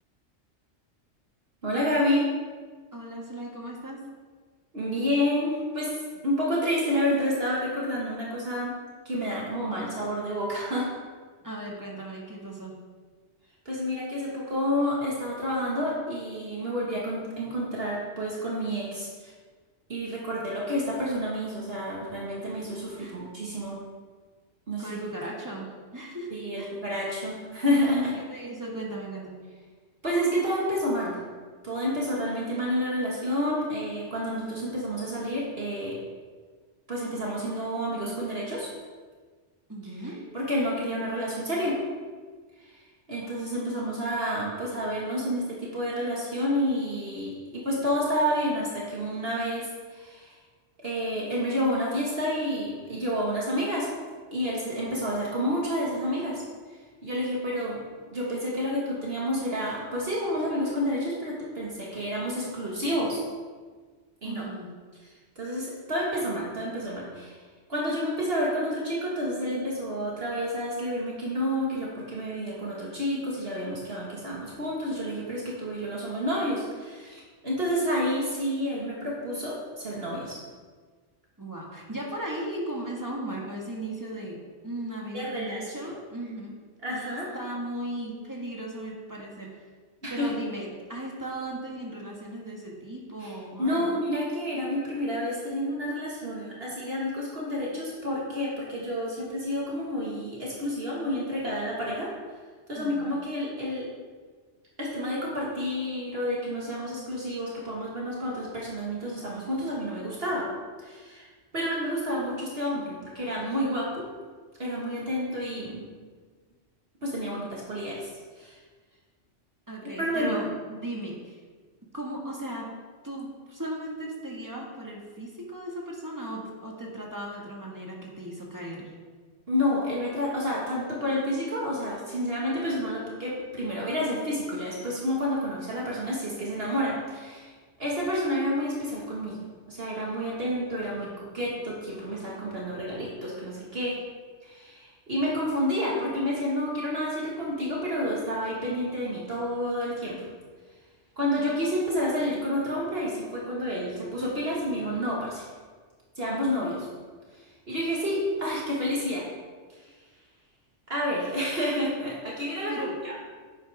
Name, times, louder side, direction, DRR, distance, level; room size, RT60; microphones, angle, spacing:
voice 1, 1.6-2.3 4.7-5.9 6.2-8.7 9.1-10.9 13.7-19.3 19.9-23.8 24.7-25.0 26.3-28.2 30.0-31.2 31.6-36.0 36.9-38.7 40.3-41.8 43.1-50.4 50.8-53.9 54.3-56.4 57.0-63.2 64.2-64.4 65.0-67.4 67.7-80.4 85.1-85.9 86.8-87.3 90.0-90.3 93.2-93.3 93.6-102.1 102.7-103.9 104.8-110.5 110.8-111.2 111.5-114.1 114.6-115.8 117.0-118.1 118.4-118.6 120.0-120.4 129.5-137.5 137.8-139.4 139.7-144.0 144.4-150.2 151.2-155.4 156.2-156.9 157.7-159.3 160.9-163.2, equal, 55° right, -5 dB, 2.0 m, -29 dB
voice 2, 2.9-4.1 11.4-12.8 23.0-23.1 24.8-26.7 28.1-29.4 39.7-40.2 64.2-64.7 81.4-86.6 86.9-89.5 90.1-94.0 102.7-103.1 119.7-121.4 121.9-122.7 123.0-128.9 162.7-163.0, right 1 dB, 15° right, -2 dB, 1.7 m, -37 dB
10.5 x 8.7 x 3.5 m, 1.5 s
omnidirectional pair, 1.2 m